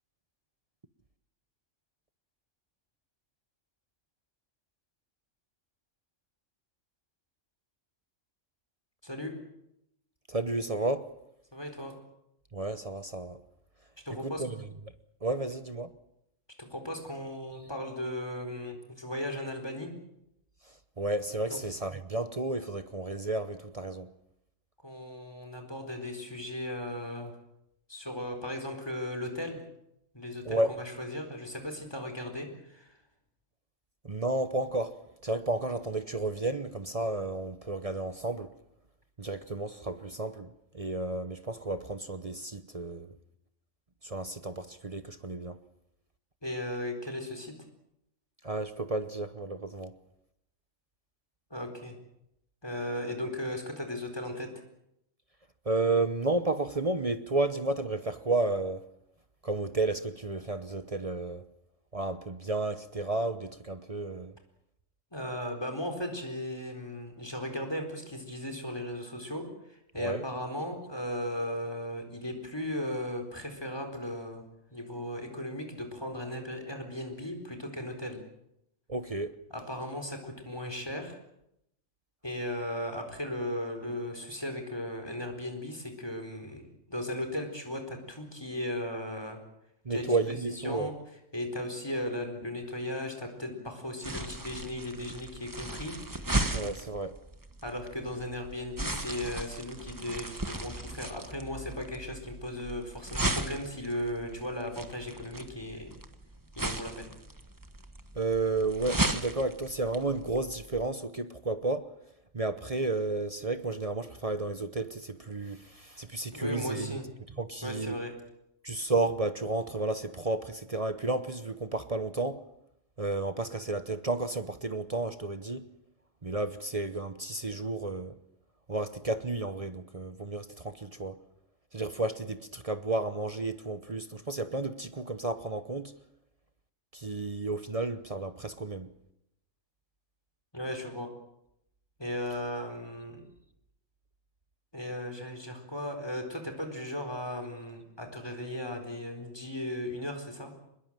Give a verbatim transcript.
Salut, Salut, ça va? ça va et toi? Ouais, ça va, ça va. Je te Écoute, propose, euh, ouais, vas-y, dis-moi. je te propose qu'on parle de, hum, du voyage en Albanie, Ouais, c'est vrai que c'est, ça arrive bientôt, il faudrait qu'on réserve et tout, t'as raison. qu'on aborde des sujets euh, sur, euh, par exemple, euh, l'hôtel, les hôtels qu'on Ouais. va choisir. Je sais pas si tu as regardé. Non, pas encore. C'est vrai que pas encore, j'attendais que tu reviennes, comme ça euh, on peut regarder ensemble directement, ce sera plus simple. Et, euh, mais je pense qu'on va prendre sur des sites, euh, sur un site en particulier que je connais bien. Et euh, quel est ce site? Ah, je peux pas le dire, malheureusement. Ah, ok. Euh, et donc, euh, est-ce que tu as des hôtels en tête? Euh, non, pas forcément, mais toi, dis-moi, t'aimerais faire quoi euh, comme hôtel? Est-ce que tu veux faire des hôtels euh, voilà, un peu bien, et cetera, ou des trucs un peu... euh, Euh, bah moi en fait j'ai hum, j'ai regardé un peu ce qui se disait sur les réseaux sociaux et Ouais. apparemment euh, il est plus euh, préférable euh, niveau économique de prendre un Air- Airbnb plutôt qu'un hôtel. Ok, Apparemment ça coûte moins cher et euh, après le, le souci avec euh, un Airbnb c'est que hum, dans un hôtel tu vois t'as tout qui est, euh, qui est à nettoyer et tout, ouais. disposition et t'as aussi euh, la- le nettoyage, t'as peut-être parfois aussi le petit déjeuner et le déjeuner qui est compris. Ouais, c'est vrai. Alors que dans un Airbnb, c'est euh, c'est nous qui, dé- qui devrons tout faire. Après, moi, c'est pas quelque chose qui me pose euh, forcément problème si le, tu vois, l'avantage économique est, il en vaut la peine. Euh, ouais, je suis d'accord avec toi. S'il y a vraiment une grosse différence, ok, pourquoi pas. Mais après, euh, c'est vrai que moi, généralement, je préfère aller dans les hôtels, tu sais, c'est plus, c'est plus Oui, moi sécurisé, aussi. c'est plus Ouais, c'est tranquille. vrai. Tu sors, bah, tu rentres, voilà, c'est propre, et cetera. Et puis là, en plus, vu qu'on part pas longtemps, euh, on va pas se casser la tête. Tu vois, encore si on partait longtemps, je t'aurais dit. Mais là, vu que c'est un petit séjour, euh, on va rester quatre nuits en vrai, donc euh, vaut mieux rester tranquille, tu vois. C'est-à-dire qu'il faut acheter des petits trucs à boire, à manger et tout en plus. Donc je pense qu'il y a plein de petits coups comme ça à prendre en compte qui, au final, ça revient presque au même. Ouais, je vois. Et, euh, et euh, j'allais dire quoi? Euh, toi, t'es pas du genre à, à te réveiller à des midi, euh, une heure, c'est ça?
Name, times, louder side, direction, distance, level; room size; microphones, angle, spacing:
voice 1, 9.0-9.3 11.5-11.9 14.0-14.4 16.6-19.9 21.5-21.6 24.8-27.3 27.9-29.6 30.1-33.0 46.4-47.5 51.5-51.9 52.6-54.5 65.1-74.4 74.7-78.2 79.5-81.2 82.2-89.4 89.9-90.4 90.6-90.9 91.3-95.9 97.6-106.0 106.6-107.1 116.3-117.0 117.6-118.1 140.5-141.1 142.0-143.2 144.7-150.5, left 1 dB, 20° left, 4.4 m, -36 dB
voice 2, 10.3-11.1 12.5-13.4 14.1-14.7 15.2-15.9 20.7-24.1 30.4-30.8 34.0-38.5 39.2-43.2 44.0-45.6 48.4-50.0 55.6-58.9 59.4-61.5 61.9-64.3 70.0-70.2 78.9-79.3 89.8-90.9 96.5-97.2 108.1-111.9 112.3-117.0 117.4-118.0 118.6-122.5 123.0-125.7 126.2-128.2 128.7-131.2 131.7-135.9 136.9-138.9, right 2 dB, 30° right, 1.0 m, -32 dB
sound 1, 94.0-110.9, right 2 dB, 15° right, 1.3 m, -36 dB
24.5 x 21.5 x 7.6 m
omnidirectional pair, 1.3 m